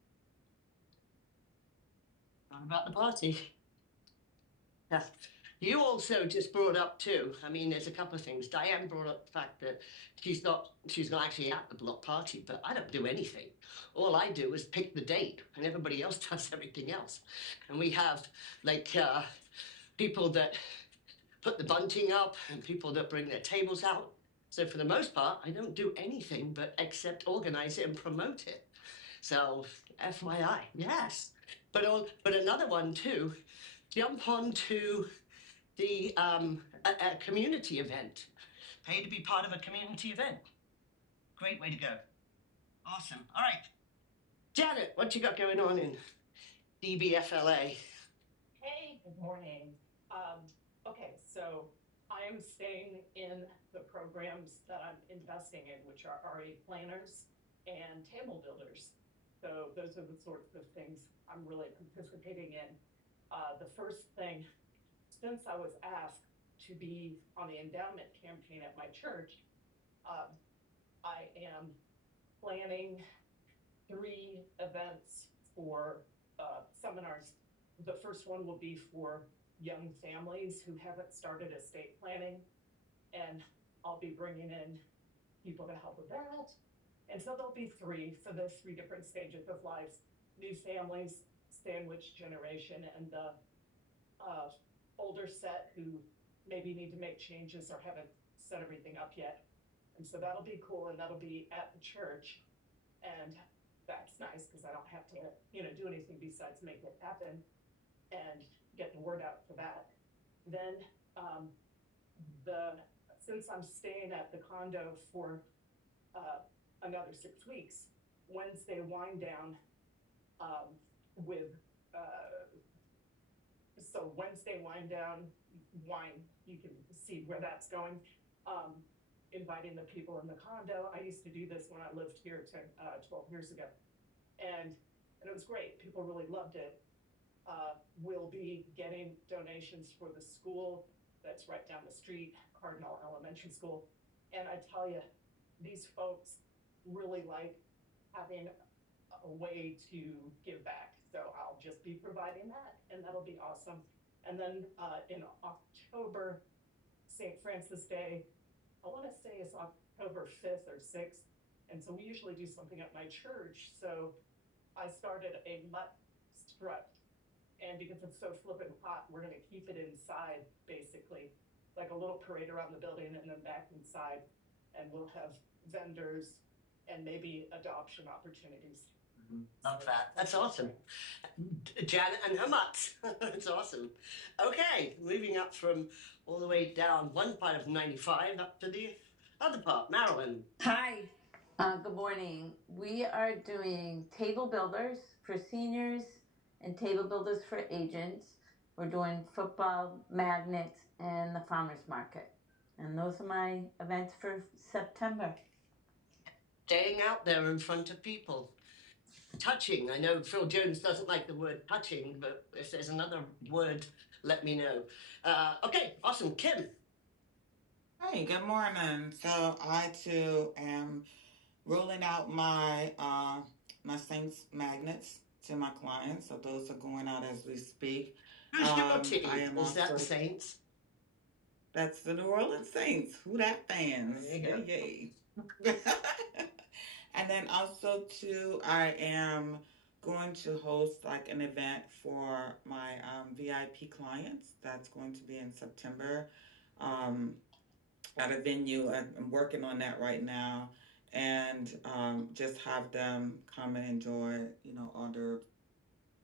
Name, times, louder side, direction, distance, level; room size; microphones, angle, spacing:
voice 1, 2.5-3.5 4.9-5.1 5.6-10.6 10.8-20.8 21.4-24.1 24.5-29.6 30.0-31.3 31.7-35.5 35.8-40.4 41.4-42.0 42.8-43.6 44.5-46.1 46.4-46.5 46.8-48.0 179.3-188.9 189.4-190.4 206.7-208.4 208.8-208.9 209.4-213.9 214.2-216.7 228.5-230.5 234.1-234.6, left 5 dB, 80° left, 0.5 m, -35 dB
voice 2, 48.6-49.7 50.1-50.5 50.9-51.7 52.1-57.2 57.7-58.9 59.4-61.0 61.3-62.7 63.3-64.5 65.2-66.2 66.6-69.2 70.0-70.4 71.0-71.7 72.4-73.2 73.9-75.3 75.6-76.0 76.4-77.3 77.8-79.2 79.6-82.4 83.1-83.5 83.8-84.8 85.4-86.4 87.1-89.9 90.4-91.1 91.6-93.3 94.2-94.6 95.0-96.0 96.4-98.1 98.4-99.3 99.9-102.4 103.0-103.4 103.9-107.4 108.1-108.5 108.8-109.8 110.4-110.9 111.2-111.5 112.2-112.8 113.3-115.4 116.1-116.4 116.8-117.8 118.3-119.6 120.4-120.8 121.2-121.6 121.9-122.6 123.9-128.1 128.4-128.8 129.3-133.7 134.4-134.8 135.2-136.7 137.5-140.8 141.2-143.8 144.3-145.1 145.6-146.3 146.8-147.5 148.1-148.5 149.2-150.9 151.1-153.8 154.2-156.4 157.1-158.2 158.8-159.7 160.0-161.1 161.7-164.1 164.8-165.9 166.6-166.8 167.6-170.8 171.1-171.3 171.8-174.2 174.7-176.4 176.9-178.8 179.7-179.9 180.3-180.7, right 1 dB, 35° right, 0.9 m, -47 dB
voice 3, 190.6-191.1 191.5-196.2 196.6-198.3 198.8-200.7 201.0-202.3 202.8-205.4 209.1-209.4, left 1 dB, ahead, 0.4 m, -38 dB
voice 4, 218.0-221.3 221.7-223.5 223.8-225.2 225.4-230.1 231.7-235.1 235.4-239.6 240.0-247.4 248.2-255.5, right 4 dB, 75° right, 0.4 m, -37 dB
3.1 x 2.0 x 2.2 m
head